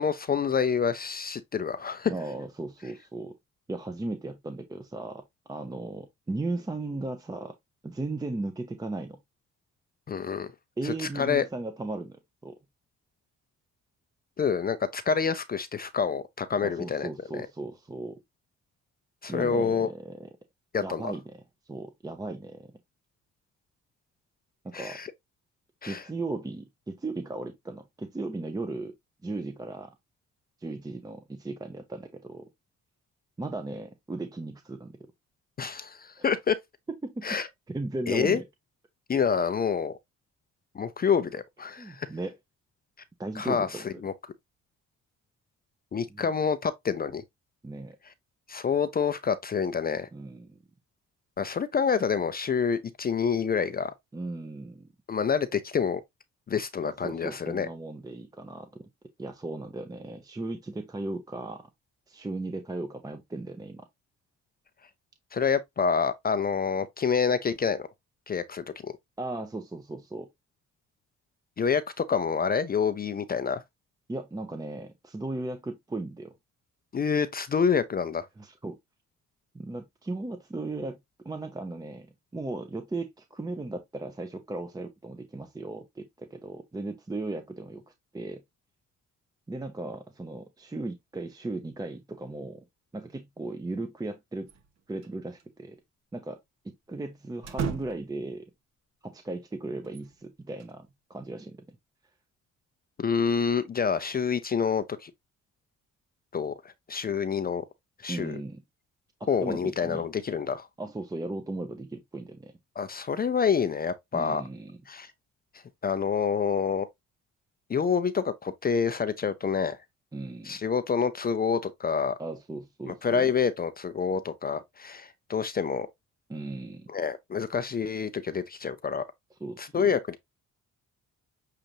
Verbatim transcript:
の存在は知ってるわ。ああ、そうそうそう。いや、初めてやったんだけどさ、あの、乳酸がさ、全然抜けてかないの。うんうん。それ永遠に乳疲れ、酸が溜まるのよ。そうん、なんか疲れやすくして負荷を高う。あ、そうめるみたいなやそうそうつだよね。そうそう。それもうをね、ややったんだ。ばいね。そう、やばいね。なんか、月曜日、月曜日か、俺行ったの。月曜日の夜じゅうじからじゅういちじのいちじかんでやったんだけど、まだね、腕筋肉痛なんだけど。全然治んねえ。今もう木曜日だよ。ね。大丈夫火、水、と思う。木。みっかも経ってんのに、ね。相当負荷強いんだね。うん。まあ、それ考えたらでも週いち、にぐらいが、うん。まあ慣れてきてもベストな感じそうそう、そんなはするね。もんでいいかなと思って。いや、そうなんだよね。週いちで通うか、週にで通うか迷ってんだよね、今。それはやっぱ、あのー決めなきゃいけないの。契約するときに。ああ、そうそうそうそ予約とかもあれ曜日みたいな。う。いや、なんかね、都度予約っぽいんだよ。ええー、都度予約なんだ。そう。な、基本は都度予約、まあなんかあのね、もう予定組めるんだったら最初から抑えることもできますよって言ってたけど、全然都度予約でもよくって、で、なんか、その、週いっかい、週にかいとかも、なんか結構緩くやってる、くれてるらしくて、なんか、いっかげつはんぐらいではちかい来てくれればいいっす、みたいな感じらしいんだよね。うーん、じゃあ週いちの時と週にのう週ん。あっても交互にみたいなのも別に、できるんだ。あ、そうそう、やろうと思えばできるっぽいんだよね。あ、それはいいね。やっうぱ、ん。あのー曜日とか固定されちゃうとね、うん。仕事の都合とか、あ、そうそうまあ、プライそベートの都合とか、どうしてもう。うん。ね、難しい時は出てきちゃうから、そう都度予そう。約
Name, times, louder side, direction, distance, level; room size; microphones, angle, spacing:
voice 1, 0.0-2.1 10.1-10.5 10.8-11.4 14.4-17.1 17.3-17.5 19.2-19.9 20.7-21.1 24.7-25.1 25.8-26.0 35.6-36.6 37.2-37.5 38.1-38.4 39.1-40.0 40.8-42.1 43.4-44.1 45.9-47.2 48.5-50.1 51.4-53.9 55.1-56.0 56.5-57.7 65.3-67.9 68.3-69.0 71.6-73.6 76.9-78.3 103.0-105.1 106.3-106.5 106.9-107.6 108.0-108.4 109.3-110.7 112.8-114.4 114.9-115.1 115.8-116.9 117.7-119.8 120.4-122.1 122.9-125.9 126.9-129.0 129.6-130.2, left 6 dB, 30° left, 0.5 m, -27 dB
voice 2, 2.1-3.3 3.7-5.2 5.5-7.5 7.8-9.2 10.8-12.6 16.6-18.2 19.3-20.3 20.8-22.7 24.6-25.0 25.8-28.9 29.2-29.9 30.6-32.5 33.4-35.0 36.2-36.3 37.0-37.4 37.7-38.4 41.8-42.4 43.2-44.0 46.1-46.3 47.6-48.0 50.1-50.6 54.1-54.9 56.8-58.9 59.2-61.6 62.1-63.9 69.2-70.3 74.1-76.3 78.4-78.8 79.5-81.0 81.2-82.1 82.3-87.8 88.1-88.4 89.5-92.6 92.9-94.5 94.9-95.8 96.1-96.4 96.6-98.5 99.0-101.8 108.1-108.6 109.2-110.0 110.8-112.5 114.1-114.8 120.1-120.6 122.2-123.3 126.3-126.9 129.4-130.0, right 2 dB, 15° right, 0.6 m, -36 dB
sound 1, 94.4-95.1 95.4-95.5 97.4-98.3 99.8-100.8, right 6 dB, 60° right, 1.0 m, -36 dB
6.6 x 2.5 x 2.8 m
cardioid pair, 90°, 30 cm